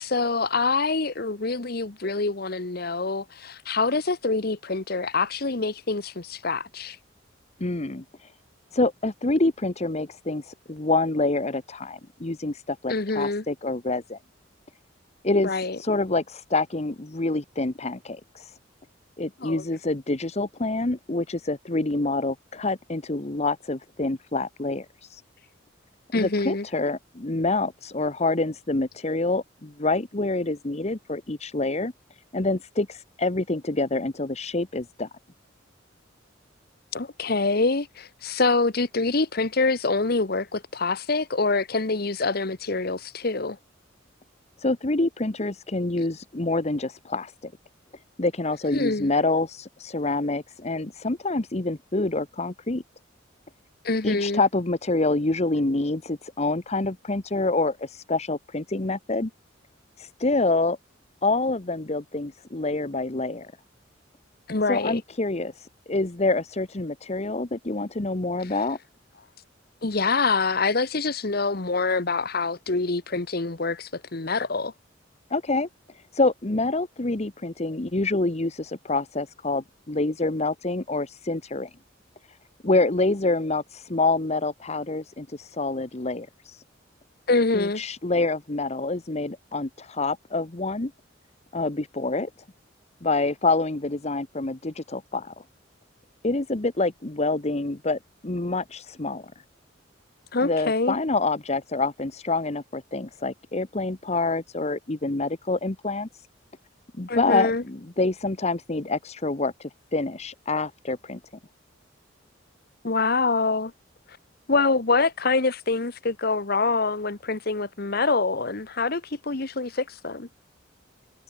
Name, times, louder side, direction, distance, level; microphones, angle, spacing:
voice 1, 0.0-7.0 12.9-13.4 15.4-15.8 19.4-19.6 26.1-26.6 36.9-43.6 48.7-49.1 53.8-54.4 64.5-65.0 69.8-74.7 87.3-87.8 100.3-101.0 107.1-107.6 112.8-113.7 114.5-120.3, left 3 dB, 55° left, 1.2 m, -25 dB
voice 2, 7.6-8.3 8.7-14.2 15.2-18.5 19.2-25.2 26.1-31.9 32.3-35.1 44.6-47.5 48.2-52.8 54.0-59.3 60.0-60.8 61.2-63.5 64.7-68.8 75.3-75.7 75.9-81.7 82.3-82.4 82.6-86.6 87.5-90.9 91.5-92.3 93.0-95.3 96.2-99.3 100.4-106.3 107.0-111.2, left 2 dB, 35° left, 1.1 m, -27 dB
head